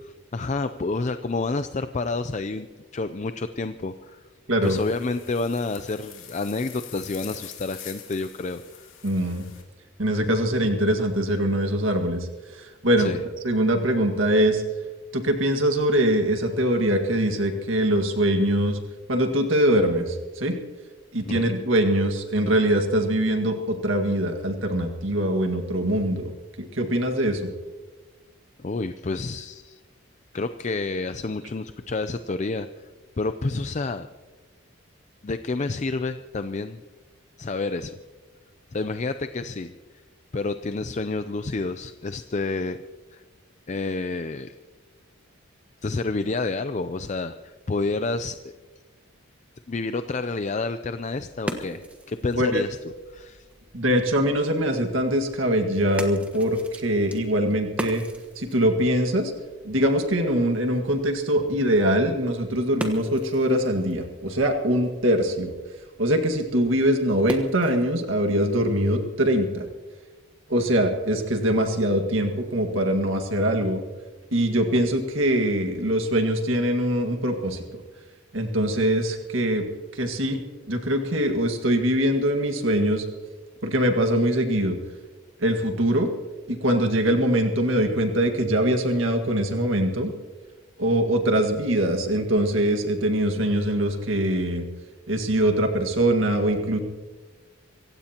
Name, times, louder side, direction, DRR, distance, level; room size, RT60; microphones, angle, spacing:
voice 1, 0.0-2.7 2.9-4.2 4.6-8.6 13.0-13.2 21.3-21.5 28.6-29.8 30.3-32.7 33.2-34.1 35.2-36.8 37.4-38.0 38.7-39.7 40.3-42.8 43.1-43.2 43.7-44.5 45.8-48.5 49.7-51.8 52.1-52.8 53.1-53.5, left 3 dB, 35° left, 10 dB, 0.4 m, -29 dB
sound 1, 4.6-9.6, left 10 dB, 80° left, 3.0 m, -44 dB
voice 2, 9.0-9.4 10.0-12.3 12.5-13.1 13.4-14.6 15.1-18.8 19.1-20.6 21.1-26.3 26.7-27.5 52.4-52.6 53.7-58.0 58.4-59.3 59.6-65.5 66.0-69.7 70.5-73.8 74.3-77.6 78.3-79.7 79.9-80.4 80.7-83.0 83.6-84.8 85.4-86.1 86.5-90.1 90.8-94.7 95.1-96.8, right 1 dB, 75° right, 4 dB, 1.8 m, -23 dB
sound 2, 50.9-68.0, equal, 5° right, 1.3 m, -41 dB
26.5 x 16.0 x 2.9 m, 1.3 s
head